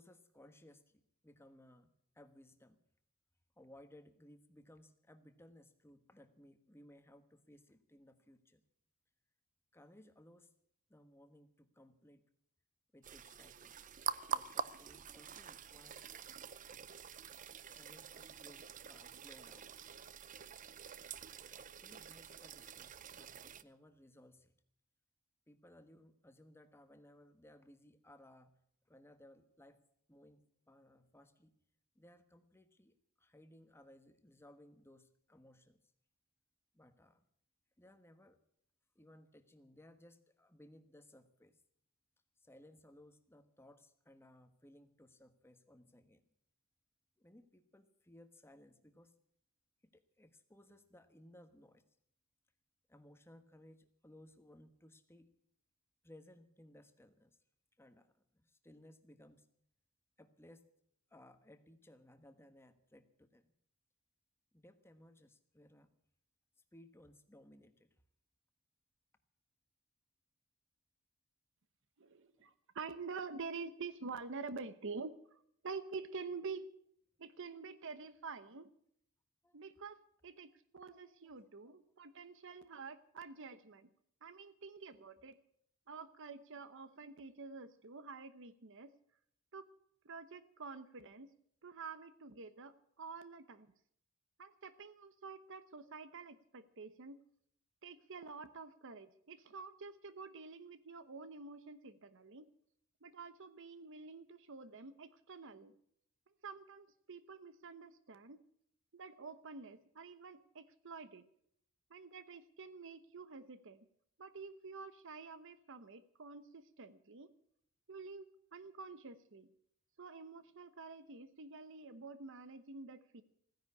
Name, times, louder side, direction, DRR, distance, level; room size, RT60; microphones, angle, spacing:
voice 1, 0.0-2.8 3.6-8.6 9.7-10.5 10.9-12.2 12.9-13.8 14.3-16.1 17.7-19.7 21.5-24.5 25.5-29.8 30.1-31.6 31.9-35.8 36.7-37.3 37.8-38.4 38.9-41.6 42.4-46.2 47.2-49.1 49.8-51.8 52.9-55.3 56.0-57.4 57.8-59.5 60.2-60.7 61.1-63.5 64.5-65.9 66.7-67.9 72.3-72.5 79.4-79.6 80.9-81.3, left 1 dB, 10° left, 9 dB, 1.2 m, -62 dB
sound 1, 13.0-23.6, right 7 dB, 40° right, 0.6 m, -46 dB
voice 2, 72.0-76.7 77.2-78.7 79.5-83.9 84.2-85.4 85.9-88.9 89.5-89.7 90.0-91.3 91.6-93.7 94.4-97.2 97.8-102.5 103.0-105.7 106.4-108.4 108.9-111.2 111.9-113.9 114.2-117.3 117.9-119.5 120.0-123.2, right 4 dB, 60° right, 13 dB, 0.9 m, -48 dB
15.5 x 10.0 x 8.5 m, 0.70 s
head